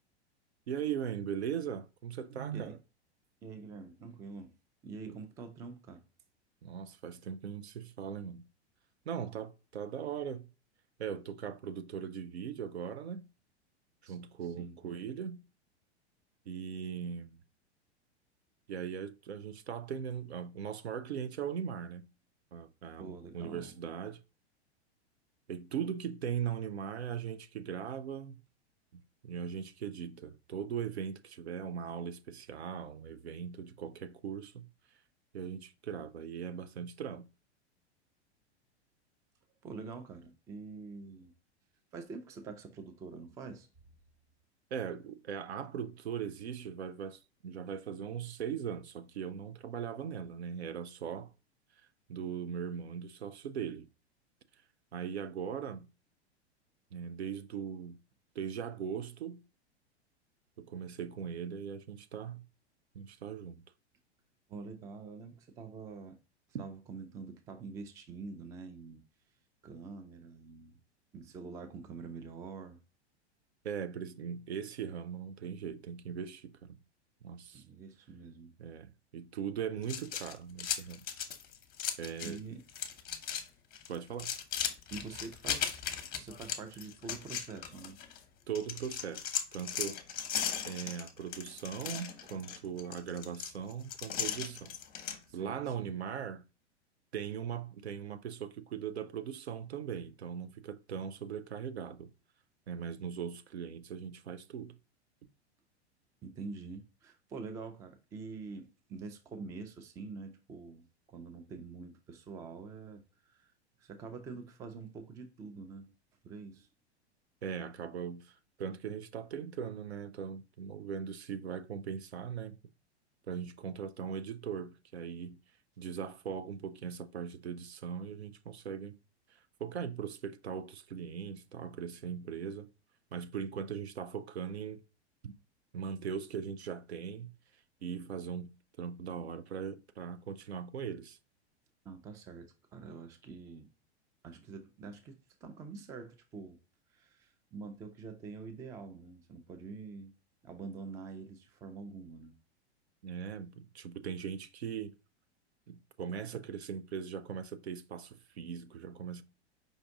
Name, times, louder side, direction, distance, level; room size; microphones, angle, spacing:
voice 1, 0.7-2.8 5.1-5.2 6.6-8.5 9.1-10.5 11.0-13.3 14.0-15.5 16.5-17.4 18.7-22.1 22.5-24.2 25.5-28.4 28.9-34.7 35.3-37.3 44.7-51.3 52.1-53.9 54.9-55.9 56.9-58.0 58.4-59.4 60.6-62.5 62.9-63.6 66.5-66.6 73.6-76.8 77.2-77.6 78.6-81.0 82.0-82.4 83.9-84.3 88.5-90.0 90.6-94.8 95.3-96.4 97.1-102.1 102.7-104.8 117.4-122.6 123.3-125.4 125.8-128.9 129.6-132.7 133.1-134.8 135.2-135.3 135.7-137.3 137.8-138.5 138.8-141.2 153.0-154.9 155.7-159.2, right 7 dB, 70° right, 0.6 m, -39 dB
voice 2, 3.4-4.5 4.8-6.0 14.1-14.2 14.6-14.8 23.0-23.7 39.6-41.3 41.9-43.7 64.5-66.2 66.6-69.0 69.6-70.7 71.1-72.8 77.5-78.5 82.2-82.6 84.9-85.8 86.2-88.0 95.3-95.9 106.2-110.8 111.1-113.5 113.8-115.9 116.2-116.7 141.9-143.7 144.2-146.6 146.9-150.1 150.4-152.3, right 4 dB, 10° right, 0.3 m, -46 dB
sound 1, 79.8-82.4 82.7-83.4 83.7-88.2 88.5-95.2, left 9 dB, 25° left, 0.8 m, -37 dB
5.2 x 2.5 x 3.5 m
figure-of-eight pair, 95°, 34 cm